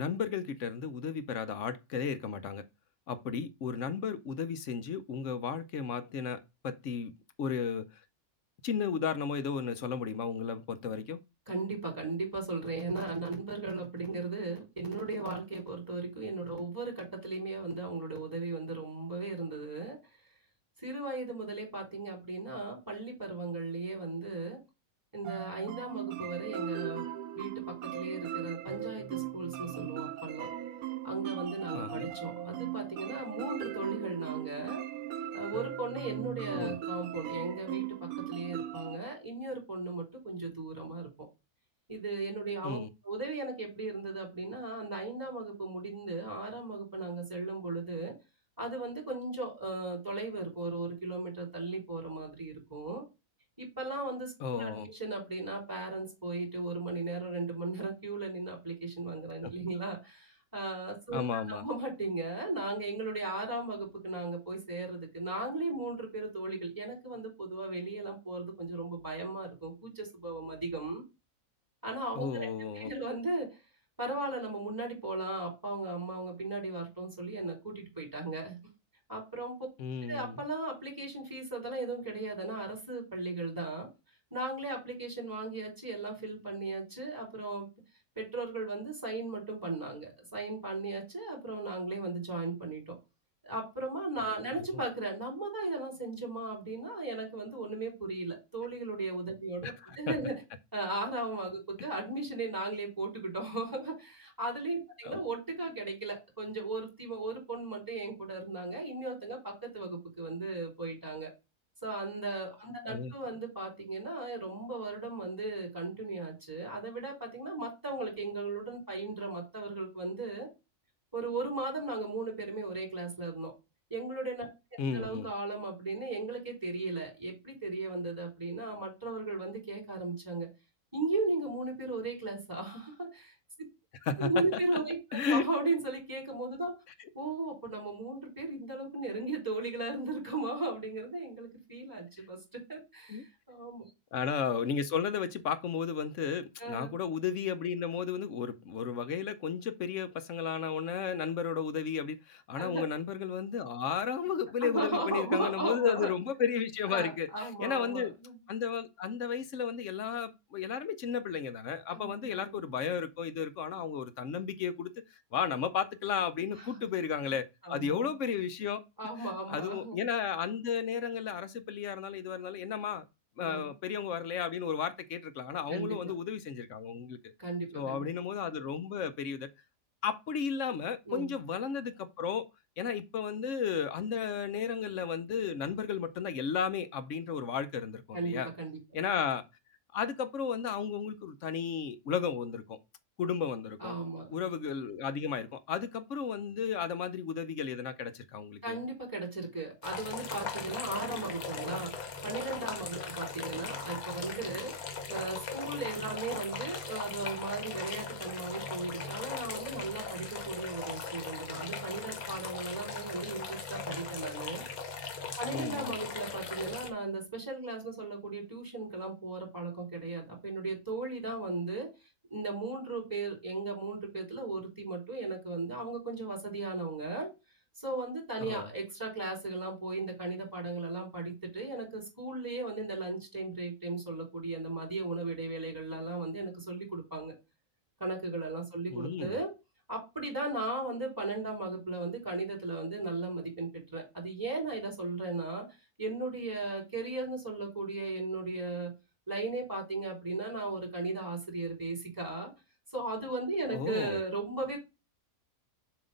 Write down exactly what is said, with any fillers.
நண்பர்கள் கிட்ட இருந்து உதவி பெறாத ஆட்களே இருக்க மாட்டாங்க. அப்படி ஒரு நண்பர் உதவி செஞ்சு உங்க வாழ்க்கைய மாத்தின பத்தி ஒரு சின்ன உதாரணமோ ஏதோ ஒண்ணு சொல்ல முடியுமா? உங்கள பொறுத்தவரைக்கும்? கண்டிப்பா, கண்டிப்பா சொல்றேன். ஏன்னா நண்பர்கள் அப்படிங்கிறது என்னுடைய வாழ்க்கைய பொறுத்தவரைக்கும் என்னோட ஒவ்வொரு கட்டத்திலயுமே வந்து அவங்களுடைய உதவி வந்து ரொம்பவே இருந்தது. சிறு வயது முதலே பார்த்தீங்க அப்படின்னா, பள்ளி பருவங்கள்லயே வந்து இந்த ஐந்தாம் வகுப்பு வரை எங்க வீட்டு பக்கத்திலேயே இருக்கிற பஞ்சாயத்து ஸ்கூல்ஸ்ன்னு சொல்லுவோம் அப்பல்லாம். அங்க வந்து நாங்க ஆஹா. படிச்சோம். அது பார்த்தீங்கன்னா மூன்று தோழிகள் நாங்க. அ ஒரு பொண்ணு என்னுடைய ஓ! காம்பவுண்ட் எங்க வீட்டு பக்கத்திலேயே இருப்பாங்க. இன்னொரு பொண்ணு மட்டும் கொஞ்சம் தூரமா இருக்கும். இது என்னுடைய அவங்க ம். உதவி எனக்கு எப்படி இருந்தது அப்படின்னா, அந்த ஐந்தாம் வகுப்பு முடிந்து ஆறாம் வகுப்பு நாங்க செல்லும் பொழுது, அது வந்து கொஞ்சம் அ தொலைவு இருக்கும். ஒரு 1 கிலோமீட்டர் தள்ளி போற மாதிரி இருக்கும். இப்பல்லாம் வந்து ஓ! ஸ்கூல் அட்மிஷன் அப்டின்னா, பேரண்ட்ஸ் போயிட்டு ஒரு மணி நேரம், ரெண்டு மணி நேரம் கியூல நின்னு அப்ளிகேஷன் வாங்குறாங்க இல்லைங்களா? ஆ சொன்னா ஆமாமா. நம்ப மாட்டீங்க. நாங்க எங்களுடைய ஆறாம் வகுப்புக்கு நாங்க போய் சேர்றதுக்கு, நாங்களே மூன்று பேரும் தோழிகள். எனக்கு வந்து பொதுவா வெளியலாம் போறது கொஞ்சம் ரொம்ப பயமா இருக்கும். கூச்ச சுபாவம் அதிகம். ஆனா ஓ! அவங்க ரெண்டு ஓ! பேர் வந்து, பரவால்ல நம்ம முன்னாடி போலாம். அப்பாவங்க, அம்மாவங்க பின்னாடி வரட்டும்னு சொல்லி என்ன கூட்டிட்டு போயிட்டாங்க. அப்புறம் போயிட்டு ம். அப்பலாம் அப்ளிகேஷன் ஃபீஸ் அதெல்லாம் எதுவும் கிடையாது. ஆனா அரசு பள்ளிகள் தான். நாங்களே அப்ளிகேஷன் வாங்கியாச்சு, எல்லாம் ஃபில் பண்ணியாச்சு. அப்புறம் பெற்றோர்கள் வந்து சைன் மட்டும் பண்ணாங்க. சைன் பண்ணியாச்சு. அப்புறம் நாங்களே வந்து ஜாயின் பண்ணிட்டோம். அப்புறமா நான் நெனச்சு ஓ! பார்க்குறேன். நம்ம தான் இதெல்லாம் செஞ்சோமா? அப்டின்னா எனக்கு வந்து ஒண்ணுமே புரியல. தோழிகளுடைய உதவியோட வந்து அ ஆறாம் வகுப்புக்கு அட்மிஷனே நாங்களே போட்டுக்கிட்டோம். அதுலயும் பார்த்தீங்கன்னா, ஓ! ஒட்டுக்கா கிடைக்கல. கொஞ்சம் ஒருத்தி ஒரு பொண்ணு மட்டும் என் கூட இருந்தாங்க. இன்னொருத்தங்க பக்கத்து வகுப்புக்கு வந்து போயிட்டாங்க. ஸோ அந்த அந்த அது நட்பு வந்து பார்த்தீங்கன்னா, ரொம்ப வருடம் வந்து கன்டின்யூ ஆச்சு. அத விட பார்த்தீங்கன்னா, மத்தவங்களுக்கு எங்களுடன் பயின்ற மத்தவர்களுக்கு வந்து ஒரு 1 மாதம் நாங்க மூணு பேருமே ஒரே கிளாஸ்ல இருந்தோம். எங்களுடைய நட்பு எந்த ம், அளவுக்கு ம். ஆழம் அப்படின்னு எங்களுக்கே தெரியல. எப்படி தெரிய வந்தது அப்படின்னா, மற்றவர்கள் வந்து கேட்க ஆரம்பிச்சாங்க. "இங்கேயும் நீங்க மூணு பேர் ஒரே கிளாஸா? மூணு பேர் ஒரே கிளாஸா?" அப்படின்னு சொல்லி கேட்கும்போது தான், "ஓ! அப்ப நம்ம மூன்று பேர் இந்த அளவுக்கு நெருங்கிய தோழிகளா இருந்திருக்கோமா?" அப்படிங்கிறது எங்களுக்கு ஃபீல் ஆச்சு ஃபர்ஸ்ட்டு. ஆமா. ஆனா, நீங்க சொன்னத வச்சு பார்க்கும்போது வந்து, நான் அ. கூட உதவி அப்டின்னம்போது வந்து, ஒரு ஒரு வகையில கொஞ்சம் பெரிய பசங்களான உடனே நண்பரோட உதவி அப்டி ஆனா உங்க நண்பர்கள் வந்து ஆறாம் வகுப்பிலே உதவி ஆமா, பண்ணியிருக்காங்கன்னும்போது, ஆமா. அது ரொம்ப பெரிய விஷயமா அ இருக்கு. ஆமா, ஏன்னா வந்து, ஆமா. அந்த வ அந்த வயசுல வந்து எல்லா எல்லாருமே சின்ன பிள்ளைங்க தானே. அப்ப வந்து கண்டிப்பா. எல்லாருக்கும் ஒரு பயம் இருக்கும், இது இருக்கும். ஆனா அவங்க ஒரு தன்னம்பிக்கைய குடுத்து, "வா நம்ம பார்த்துக்கலாம்" அப்டின்னு கூட்டு போயிருக்காங்களே! அது ஆமா. எவ்வளோ பெரிய விஷயம். ஆமா, ஆமா. அதுவும் ஏன்னா அந்த நேரங்கள்ல அரசு பள்ளியா இருந்தாலும், எதுவா இருந்தாலும், "என்னம்மா அ ம். பெரியவங்க வரலையா?" அப்படின்னு ஒரு வார்த்தை கேட்டுருக்கலாம். ஆனா அவங்களும் கண்டிப்பா. வந்து உதவி செஞ்சிருக்காங்க உங்களுக்கு. ஸோ கண்டிப்பா, கண்டிப்பா. அப்படின்னும்போது அது ரொம்ப பெரிய இது. அப்படி இல்லாம ம். கொஞ்சம் வளர்ந்ததுக்கு அப்புறம் ஏன்னா இப்ப வந்து அந்த நேரங்கள்ல வந்து நண்பர்கள் மட்டும் தான் எல்லாமே அப்படின்ற ஒரு வாழ்க்கை இருந்திருக்கும் இல்லையா? கண்டிப்பா, கண்டிப்பா. ஏன்னா அதுக்கப்புறம் வந்து அவங்கவங்களுக்கு ஒரு தனி உலகம் வந்திருக்கும். குடும்பம் வந்திருக்கும். ஆமா. உறவுகள் அதிகமாயிருக்கும். அதுக்கப்புறம் வந்து அத மாதிரி உதவிகள் எதனா கிடைச்சிருக்கா உங்களுக்கு? கண்டிப்பா கிடைச்சிருக்கு. அது வந்து பார்த்தீங்கன்னா, ஆறாம் வகுப்புங்களா, பன்னிரண்டாம் வகுப்பு பார்த்தீங்கன்னா, இப்ப வந்து அ ஸ்கூல் எல்லாமே வந்து அ அது ஒரு மாரி விளையாட்டுத்தனமாவே போயிடுச்சு. ஆனா நான் வந்து நல்லா படிக்கக்கூடிய ஒரு ஸ்டூடண்ட் தான். அதுவும் கணித பாடங்களெல்லாம் வந்து இன்ட்ரெஸ்ட்டா படிப்பேன் நானு. பன்னிரண்டாம் ம். வகுப்புல பார்த்தீங்கன்னா, நான் இந்த ஸ்பெஷல் கிளாஸ்ன்னு சொல்லக்கூடிய டியூஷனுக்கெல்லாம் போற பழக்கம் கிடையாது. அப்ப என்னுடைய தோழி தான் வந்து இந்த மூன்று பேர் எங்க மூன்று பேத்துல ஒருத்தி மட்டும் எனக்கு வந்து அவங்க கொஞ்சம் வசதியானவங்க. ஸோ வந்து தனியா ஓ! எக்ஸ்ட்ரா கிளாஸுகள்லாம் போய் இந்த கணித பாடங்கள் எல்லாம் படித்துட்டு, எனக்கு ஸ்கூல்லயே வந்து இந்த லஞ்ச் டைம், பிரேக் டைம் சொல்லக்கூடிய அந்த மதிய உணவு இடைவேளைகள்லலாம் வந்து எனக்கு சொல்லிக் குடுப்பாங்க. கணக்குகள் எல்லாம் சொல்லிக் குடுத்து, ம். அப்படிதான் நான் வந்து பன்னிரண்டாம் வகுப்புல வந்து கணிதத்துல வந்து நல்ல மதிப்பெண் பெற்றேன். அது ஏன் நான் இத சொல்றேன்னா, என்னுடைய கெரியர்ன்னு சொல்லக்கூடிய என்னுடைய லைனே பார்த்தீங்க அப்படின்னா, நான் ஒரு கணித ஆசிரியர் பேசிக்கா. ஸோ அது வந்து எனக்கு ஓ! ரொம்பவே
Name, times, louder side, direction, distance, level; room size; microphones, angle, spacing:
voice 1, 0.0-2.6 3.1-7.1 7.4-7.9 8.6-11.2 31.7-32.1 36.5-36.8 42.6-42.9 54.4-54.9 59.4-59.5 61.1-61.6 72.2-72.9 79.8-80.4 94.7-94.8 99.6-99.7 100.1-100.2 105.0-105.2 112.9-113.1 124.8-125.3 134.0-134.6 135.1-135.4 143.1-143.3 144.1-158.1 158.5-164.9 165.3-168.8 169.2-173.0 173.4-177.2 177.7-179.5 180.0-182.5 182.8-188.5 188.9-189.4 189.9-192.8 193.2-193.9 194.3-198.8 215.5-216.0 228.4-228.7 238.9-239.4 253.7-254.2, left 7 dB, 65° left, 1.0 m, -34 dB
voice 2, 11.5-20.0 20.8-24.6 25.1-27.1 27.4-30.5 31.0-34.8 35.3-37.9 38.3-41.1 41.9-48.1 48.6-53.0 53.6-71.0 71.8-72.5 72.7-73.6 74.0-78.6 79.1-79.5 80.1-83.9 84.3-87.7 88.2-93.0 93.4-100.4 100.7-111.3 111.8-120.5 121.1-123.5 123.9-130.5 130.9-133.3 134.2-136.7 137.1-142.4 142.7-143.9 146.6-147.0 152.6-152.8 154.6-156.1 156.9-158.4 161.9-162.6 166.5-166.9 167.6-168.1 169.0-170.0 173.4-173.7 175.7-176.1 177.4-178.1 181.1-181.3 188.1-188.8 193.8-194.3 198.6-204.7 205.1-214.6 215.4-221.9 222.3-227.3 227.8-237.3 238.0-239.5 239.9-245.7 246.0-248.9 249.3-252.5 252.9-254.8, right 3 dB, 15° right, 3.0 m, -36 dB
sound 1, 25.2-39.0, right 12 dB, 85° right, 1.1 m, -38 dB
sound 2, 199.8-216.9, left 5 dB, 80° left, 1.5 m, -39 dB
7.3 x 2.9 x 5.1 m
omnidirectional pair, 1.5 m